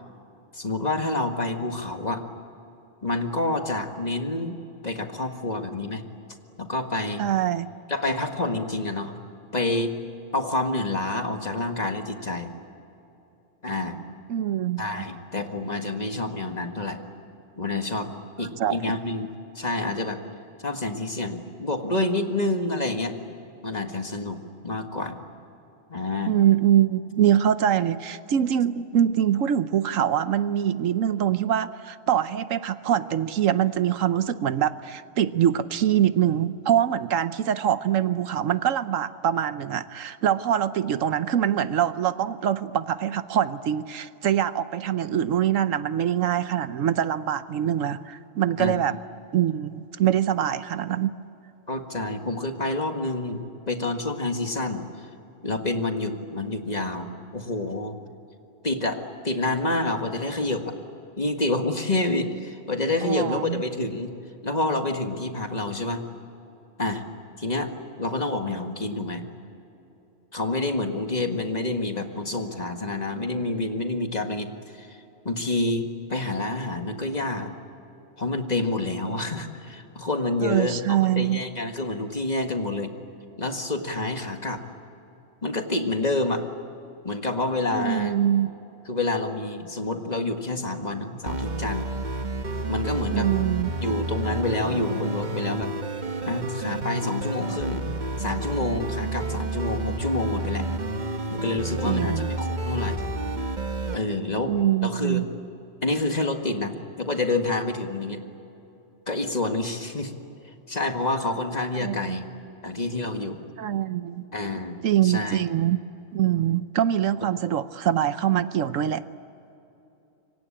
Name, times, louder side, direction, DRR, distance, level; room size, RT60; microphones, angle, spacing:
voice 1, 0.5-2.2 3.0-4.6 4.8-6.0 6.6-7.2 7.9-9.2 9.5-9.9 10.3-12.5 13.6-14.0 14.8-17.0 17.6-18.1 18.4-19.3 19.6-20.2 20.6-23.1 23.6-24.4 24.6-25.2 25.9-26.4 48.6-48.8 51.7-54.8 55.4-58.0 58.6-60.7 61.2-64.1 64.4-66.0 66.8-67.0 67.4-67.7 68.0-69.3 70.3-75.0 75.3-77.5 78.2-82.9 83.4-84.6 85.4-86.4 87.0-88.1 88.9-91.9 92.7-93.3 93.8-95.8 96.3-97.8 98.2-100.7 101.3-103.0 103.9-104.6 104.8-105.3 105.8-108.2 109.1-110.1 110.7-112.3 112.6-113.4 114.3-115.4, left 2 dB, 30° left, 5 dB, 1.9 m, -28 dB
voice 2, 7.2-7.7 14.3-14.8 18.4-18.8 26.2-48.9 49.3-51.2 63.0-63.6 80.4-81.4 87.7-88.5 93.1-93.7 101.8-102.3 104.5-105.3 111.7-112.2 113.6-114.2 114.8-115.8 116.1-119.0, right 10 dB, 75° right, 13 dB, 1.1 m, -24 dB
sound 1, 91.3-104.0, right 2 dB, 35° right, 1.3 m, -30 dB
26.5 x 24.5 x 8.8 m, 2.9 s
omnidirectional pair, 1.4 m